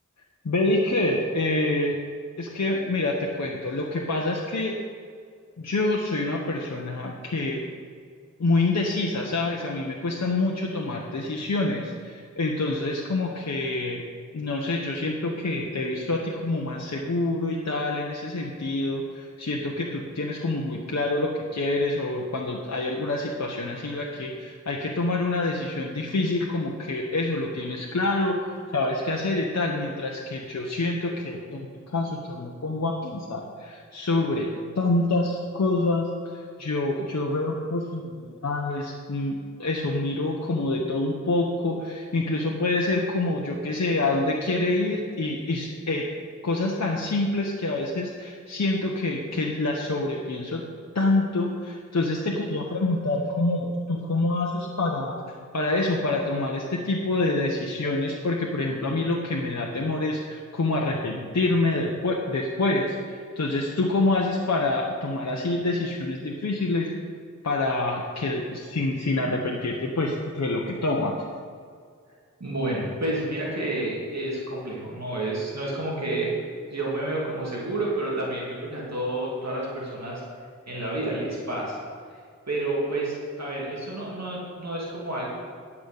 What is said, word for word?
Belique, eh, es que, mira, te cuento, lo que pasa es que yo soy una persona que muy indecisa, ¿sabes? A mí me cuesta mucho tomar decisiones. Entonces, como que, no sé, yo siento que te he visto a ti como más seguro y tal en ese sentido. Siento que tú tienes como muy claro lo que quieres o cuando hay alguna situación así en la que hay que tomar una decisión difícil, como que eso lo tienes claro, sabes qué hacer y tal, mientras que yo siento que en tu caso yo me pongo a pensar sobre tantas cosas. Yo, yo veo posibilidades, mm, eso miro como de todo un poco, incluso puede ser como yo que sé a dónde quiere ir y, y, eh, cosas tan simples que a veces siento que, que las sobrepienso tanto. Entonces te quería preguntar cómo, tú cómo haces para, para eso, para tomar este tipo de decisiones, porque por ejemplo a mí lo que me da temor es como arrepentirme después. después. Entonces, ¿tú cómo haces para tomar así decisiones difíciles para que sin, sin arrepentirte pues de lo que tomas? Bueno, pues mira que es complejo, no es, no es como que yo me veo como seguro, pero también yo creo que a todo, todas las personas en la vida les pasa. Pero pues, a ver, esto no, no, no es como algo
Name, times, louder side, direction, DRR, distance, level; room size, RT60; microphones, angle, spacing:
voice 1, 0.4-2.0 2.4-4.8 5.6-7.6 8.4-14.0 14.3-34.5 34.8-46.1 46.4-50.6 50.9-55.2 55.5-66.9 67.4-71.2, left 2 dB, 60° left, -2 dB, 1.1 m, -26 dB
voice 2, 72.4-80.2 80.7-81.8 82.5-85.3, right 1 dB, 60° right, -4 dB, 2.5 m, -30 dB
10.0 x 7.2 x 6.6 m, 2.1 s
wide cardioid pair, 60°, 30 cm